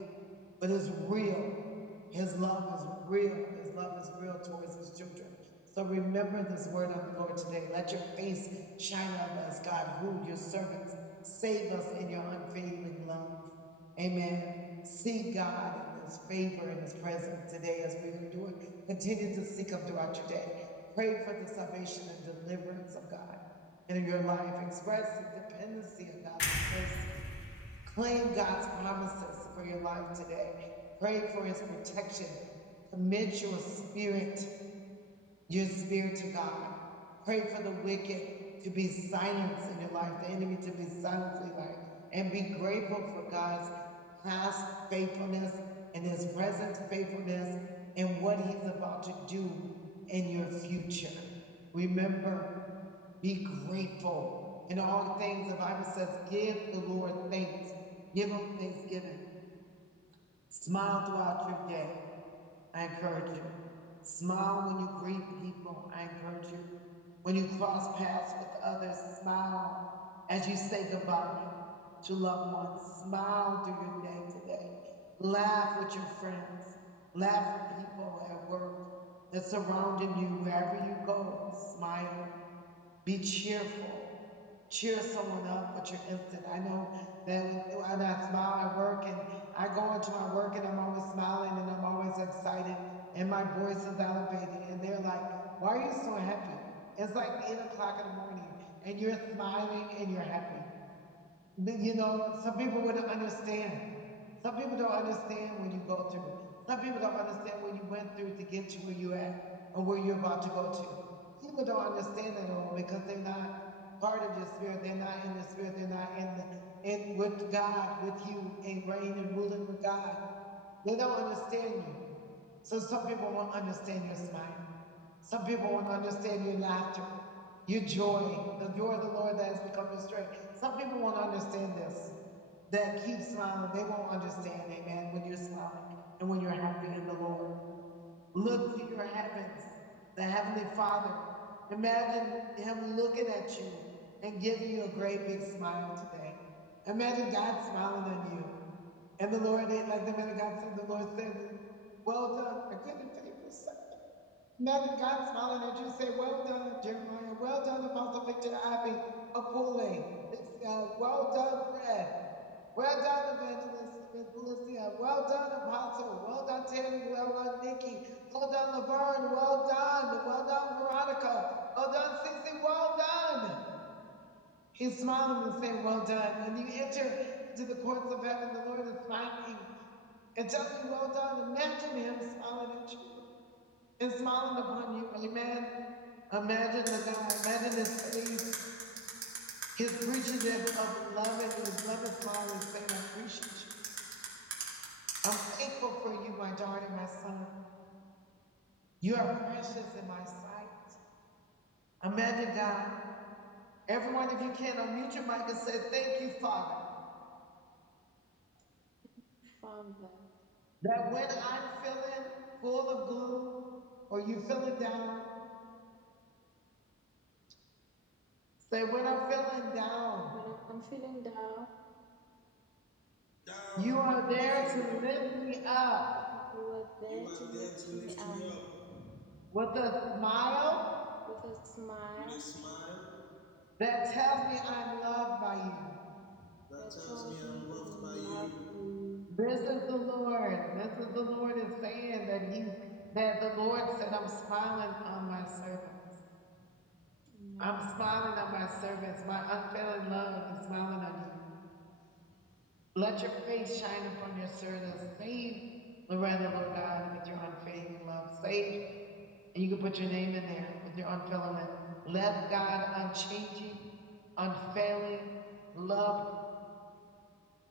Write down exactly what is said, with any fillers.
but it's real. His love is real. His love is real towards his children. So remember this word of the Lord today. Let your face shine on us, God, who your servants. Save us in your unfailing love. Amen. Seek God in his favor and his presence today as we do it. Continue to seek him throughout your day. Pray for the salvation and deliverance of God in your life. Express the dependency of God's mercy. Claim God's promises for your life today. Pray for his protection. Commit your spirit, your spirit to God. Pray for the wicked to be silenced in your life, the enemy to be silenced in your life. And be grateful for God's past faithfulness and his present faithfulness and what he's about to do in your future. Remember, be grateful in all things. The Bible says, give the Lord thanks. Give him thanksgiving. Smile throughout your day. I encourage you. Smile when you greet people. I encourage you. When you cross paths with others, smile as you say goodbye to loved ones. Smile through your day today. Laugh with your friends. Laugh with people at work that's surrounding you. Wherever you go, smile. Be cheerful. Cheer someone up with your instant. I know that when I smile at work and I go into my work and I'm always smiling and I'm always excited and my voice is elevated and they're like, why are you so happy? It's like eight o'clock in the morning and you're smiling and you're happy. You know, some people wouldn't understand. Some people don't understand when you go through. Some people don't understand what you went through to get to where you're at or where you're about to go to. People don't understand that all because they're not part of your spirit. They're not in the spirit. They're not in the in with God, with you, and reigning and ruling with God. They don't understand you. So some people won't understand your smile. Some people won't understand your laughter, your joy, the joy of the Lord that has become your strength. Some people won't understand this. That keep smiling. They won't understand, amen, when you're smiling and when you're happy in the Lord. Look to your heavens, the Heavenly Father. Imagine him looking at you and giving you a great big smile today. Imagine God smiling on you. And the Lord, like the man of God said, the Lord said, well done, my good and faithful son. Imagine God smiling at you and say, well done, Jeremiah. Well done, Apostle Victor Ivy Apule. Uh, well done, Fred. Well done, Evangelist Felicia. Well done, Apostle. Well done, Tammy. Well done, Nikki. Well done, Laverne. Well done. Well done, Veronica. Well done, Cece. Well done. He's smiling and saying, well done. When you enter into the courts of heaven, the Lord is smiling and telling you, well done. Imagine him smiling at you and smiling upon you. Amen. Imagine the God. Imagine his face. His appreciative of love and his love and smile and saying, I appreciate you. I'm thankful for you, my daughter, my son. You are precious in my sight. Imagine God. Everyone, if you can, unmute your mic and say, thank you, Father. Father. That when I'm feeling full of gloom or you feeling down, say, when I'm feeling down. When I'm feeling down. down. You are there to lift me up. You are there, you are to, there lift to lift me up. up. With a smile. With a smile. With a smile. That tells me I'm loved by you. That tells me I'm loved by you. This is the Lord. This is the Lord is saying that he, that the Lord said, I'm smiling on my servants. I'm smiling on my servants. My unfailing love is smiling on you. Let your face shine upon your servants. Save Loretta, Lord God, with your unfailing love. Save, and you can put your name in there with your unfailing love. Let God unchanging, unfailing love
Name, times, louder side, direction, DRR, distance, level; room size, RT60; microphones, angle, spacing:
voice 1, 0.6-1.6 2.1-5.3 5.8-8.4 8.8-10.8 11.4-13.5 14.0-14.5 14.9-18.5 18.9-20.7 21.0-23.4 23.9-26.9 28.0-30.7 31.0-32.4 32.9-33.7 33.9-34.5 35.5-36.7 37.2-38.2 38.6-41.8 42.1-43.6 44.2-44.6 44.9-45.5 45.9-47.5 48.0-49.7 50.1-51.2 51.7-52.5 53.2-54.3 54.7-57.5 58.1-59.2 60.6-62.0 62.7-63.5 64.2-66.7 67.2-69.8 70.3-71.5 72.0-74.7 75.2-76.5 77.1-78.7 79.3-81.4 81.7-82.3 83.1-84.0 84.7-92.8 93.1-95.2 95.6-96.6 97.0-98.5 98.8-100.7 101.6-103.8 104.4-106.3 106.7-109.3 109.7-111.0 111.4-113.5 114.0-116.5 116.8-120.2 120.8-122.0 122.6-124.7 125.3-127.0 127.7-131.9 132.7-135.9 136.2-137.5 138.3-139.6 140.2-141.2 141.7-143.8 144.2-146.4 146.8-148.5 149.2-151.5 152.1-153.6 154.6-159.0 159.3-160.0 160.3-162.1 162.8-171.4 171.7-173.6 174.7-179.7 180.3-183.2 184.0-185.7 186.3-188.4 189.8-193.6 195.2-197.5 199.0-200.7 202.0-202.9 203.9-206.8 210.8-212.3 212.6-213.5 214.1-215.2 218.7-220.3 223.8-226.2 229.5-230.8 233.8-236.0 239.3-242.7 243.1-246.0 247.6-251.4 252.9-255.6 256.1-258.8 259.5-261.7 262.0-263.9 264.4-265.4 265.7-266.3, right 2 dB, 40° right, 3 dB, 1.1 m, -35 dB
sound 1, 26.4-30.4 30.8-31.0, left 2 dB, 60° left, 2.9 m, -40 dB
sound 2, 186.9-190.7 191.2-193.0 193.4-195.4, right 6 dB, 70° right, 2.4 m, -37 dB
voice 2, 209.6-210.2 220.3-220.8 221.1-221.6 226.5-227.3 228.2-228.4 231.3-232.3 236.8-237.6 238.3-238.5 238.8-239.3 247.4-247.6, right 3 dB, 20° right, 5 dB, 0.3 m, -44 dB
voice 3, 223.4-223.9 224.3-225.0 226.7-226.8 227.1-229.1 231.5-231.6 232.1-233.1 236.4-238.9 246.6-246.7 247.1-247.2 248.0-248.2 252.0-252.2 254.9-255.0 256.5-256.6 263.7-263.8, left 1 dB, 40° left, -1 dB, 2.0 m, -46 dB
14.5 x 14.0 x 4.0 m, 2.5 s
head